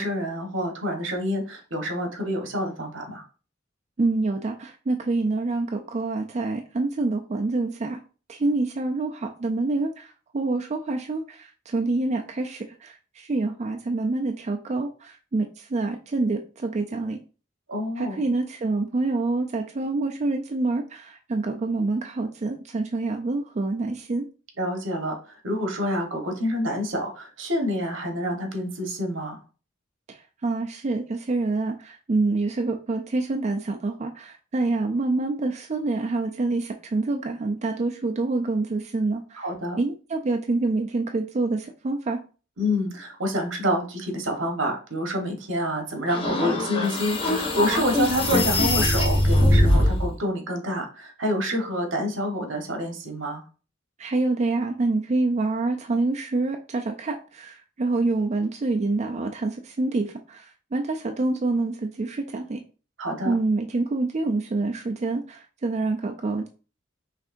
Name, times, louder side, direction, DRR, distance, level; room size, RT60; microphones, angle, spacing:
voice 1, 0.0-3.2 17.7-18.2 24.6-29.4 39.4-39.8 42.6-53.4 63.0-63.3, equal, 85° right, 3 dB, 1.2 m, -27 dB
voice 2, 4.0-8.0 8.3-17.2 18.0-24.3 30.1-39.4 39.8-42.2 54.0-62.6 63.2-66.5, right 3 dB, 35° right, 3 dB, 0.4 m, -26 dB
sound 1, 46.1-50.1, left 1 dB, 30° left, 1.0 m, -22 dB
5.8 x 2.7 x 2.5 m, 0.35 s
head